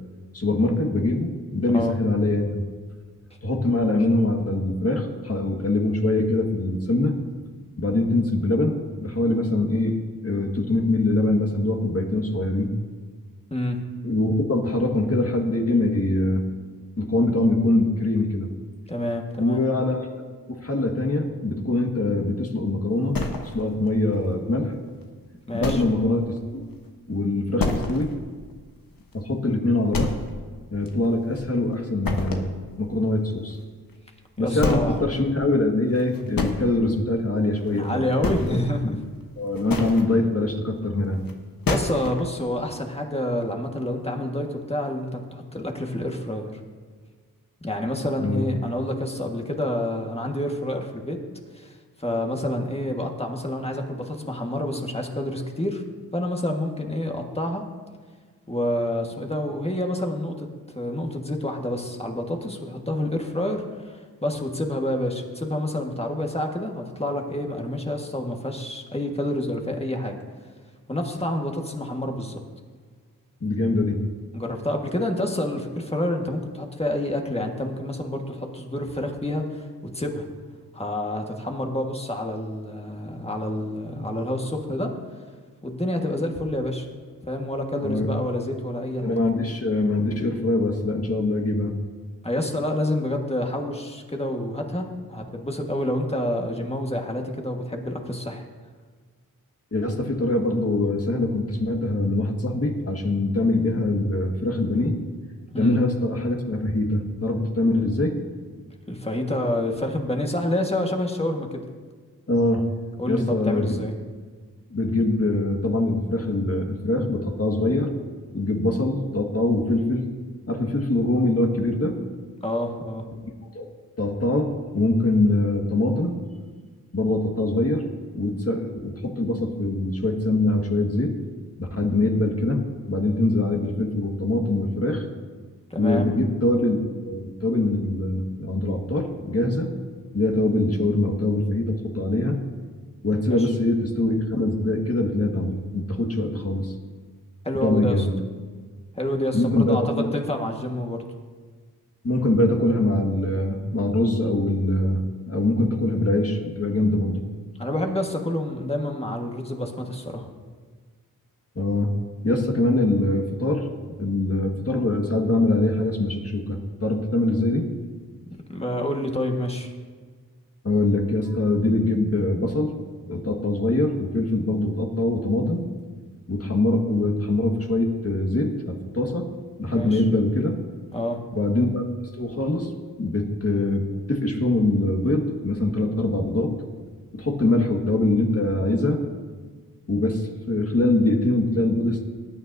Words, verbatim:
سوبر ماركت بجيبه، ده اه. بيسهل عليا. تحط معلقه منه على الفراخ وتقلبهم شويه كده في السمنه، وبعدين تنزل بلبن بحوالي مثلا ايه آه، ثلاثمائة مللي لبن مثلا، دول كوبايتين صغيرين. امم. وتفضل تحركهم كده لحد ايه ما ي- القوام بتاعهم يكون كريمي كده. تمام تمام. وعلى وفي حله تانية بتكون انت بتسلق المكرونه، تسلقها في ميه بملح. بعد ما ماشي. المكرونه تستوي والفراخ تستوي، هتحط الاتنين على بعض، هيطلع لك اسهل واحسن من مكرونه وايت صوص. بس يعني يس. ما تكترش منها قوي، لان هي إيه، الكالوريز بتاعتها عاليه شويه. ف عالي أوي. لو انت عامل دايت بلاش تكتر منها. بص بص، هو أحسن حاجة عامة لو أنت عامل دايت وبتاع إن أنت تحط الأكل في الإير فراير. يعني مثلا ايه، انا اقول لك قصه قبل كده. انا عندي اير فراير في البيت. فمثلا ايه بقطع، مثلا لو انا عايز اكل بطاطس محمره بس مش عايز كالوريز كتير، فانا مثلا ممكن ايه اقطعها واسمه ايه ده، وهي مثلا نقطه نقطه زيت واحده بس على البطاطس، وتحطها في الاير فراير بس، وتسيبها بقى يا باشا، تسيبها مثلا بتاع ربع ساعه كده، هتطلع لك ايه مقرمشه يا اسطى، وما فيهاش اي كالوريز ولا فيها اي حاجه، ونفس طعم البطاطس المحمره بالظبط. دي جامده دي. جربتها قبل كده؟ انت اصلا الفكره الفراري انت ممكن تحط فيها اي اكل، يعني انت ممكن مثلا برضو تحط صدور الفراخ فيها وتسيبها، هتتحمر بقى، بص على ال على ال على الهواء السخن ده، والدنيا هتبقى زي الفل يا باشا. فاهم؟ ولا كالوريز بقى انا ولا زيت ولا اي انا ما حاجه. عنديش ما عنديش اير فراير، بس لا ان شاء الله اجيبها. يا اسطى لا، لازم بجد حوش كده وهاتها، هتتبسط قوي لو انت جيماوي زي حالاتي كده وبتحب الاكل الصحي. يا اسطى في طريقه برضه سهله كنت سمعتها من واحد صاحبي عشان تعمل بيها الفراخ البانيه. تعملها يا امم. اسطى حاجه اسمها فاهيتا، تعرف بتتعمل ازاي؟ الفاهيتا الفراخ البانيه صح، اللي هي شبه شبه الشاورما كده. اه قول يا لي طب بتعمل اسطى، ازاي. بتجيب آه، طبعا الفراخ الفراخ بتقطعها صغير، وتجيب بصل تقطعه وفلفل. عارف الفلفل الرومي اللي هو الكبير ده؟ اه اه. تقطعه. وممكن آه، طماطم برضه تقطعها صغير، وتس- وتحط البصل في شوية سمنة أو شوية زيت لحد ما يدبل كده. بعدين تنزل عليه بالفلفل والطماطم والفراخ. وبتجيب تمام. توابل توابل من ال- عند العطار جاهزة، اللي هي توابل شاورما أو توابل فاهيتا، تحط عليها وهتسيبها ماشي. بس ايه تستوي خمس دقايق كده، بتلاقيها اتعملت، ما بتاخدش وقت خالص. حلو قوي طعم ده يا اسطى. جامد. حلو دي يا اسطى، ممكن برضه بقى اعتقد تاكل تنفع مع الجيم برضه. ممكن بقى تاكلها مع ال- مع الرز او ال- او ممكن تاكلها بالعيش، تبقى جامده برضه. انا بحب بس اكلهم دايما مع الرز بسمتي الصراحه. اه يا اسطى كمان الفطار الفطار ساعات بعمل عليه حاجه اسمها شكشوكه، تعرف بتتعمل ازاي دي؟ قول لي طيب ماشي. اقول لك يا اسطى، دي بتجيب بصل تقطع صغير، وفلفل برضه تقطعه، وطماطم، وتحمره وتحمره في شويه زيت في الطاسه لحد ما ماشي. يدبل كده. اه. وبعدين بعد ما يستووا خالص، بت... بتفقش فيهم البيض مثلا ثلاث اربع بيضات، وتحط الملح والتوابل اللي انت عايزها، وبس في خلال دقيقتين بتلاقي البيض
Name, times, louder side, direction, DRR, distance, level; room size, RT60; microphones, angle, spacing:
voice 1, 0.3-2.6 3.4-7.1 7.8-10.0 10.2-12.7 14.0-16.4 17.0-18.5 19.4-20.1 20.5-23.2 23.5-24.7 25.5-26.6 27.1-28.1 29.1-30.1 30.7-32.5 32.8-33.6 34.4-39.0 39.4-41.2 48.2-48.4 73.4-74.0 87.8-88.1 89.0-91.7 99.7-105.0 105.6-108.2 112.3-112.6 113.1-113.7 114.7-117.9 118.3-120.1 120.5-122.0 123.2-123.7 124.0-126.1 126.9-127.8 128.1-131.1 131.6-132.6 132.9-135.1 135.8-139.7 140.1-142.4 143.0-146.7 147.6-148.1 149.3-150.1 152.0-157.2 161.6-161.9 162.2-163.6 164.0-167.7 170.6-172.7 173.1-175.6 176.3-179.3 179.6-180.6 181.3-181.8 182.2-182.7 183.0-186.5 187.1-189.0 189.9-192.0, left 2 dB, 40° left, 2 dB, 1.7 m, -23 dB
voice 2, 18.9-19.6 25.5-25.8 34.4-35.0 37.7-39.0 41.7-46.5 47.6-51.2 51.5-55.8 56.1-57.6 58.5-60.5 60.7-70.2 70.9-72.4 74.3-79.7 79.9-80.3 80.7-84.9 85.6-86.9 87.3-89.2 92.2-98.5 105.5-105.8 108.8-111.6 113.0-113.9 122.4-123.0 135.7-136.1 143.1-143.5 147.4-148.1 149.0-151.0 157.6-160.3 168.5-169.7 179.7-180.0 180.9-181.2, left 1 dB, 15° left, 2 dB, 1.6 m, -28 dB
sound 1, 23.1-23.9 24.3-24.4 24.9-25.0 25.6-26.1 26.4-26.5 26.9-27.0 27.6-28.1 28.5-28.6 29.1-29.2 29.9-30.5 30.9-31.6 32.0-32.5 33.9-34.0 34.5-35.0 36.0-36.6 37.6-37.8 38.1-38.8 39.4-40.0 41.3-41.4 41.7-42.2, left 3 dB, 65° left, 1.4 m, -28 dB
20.0 x 9.4 x 2.7 m, 1.5 s
cardioid pair, 60°, 37 cm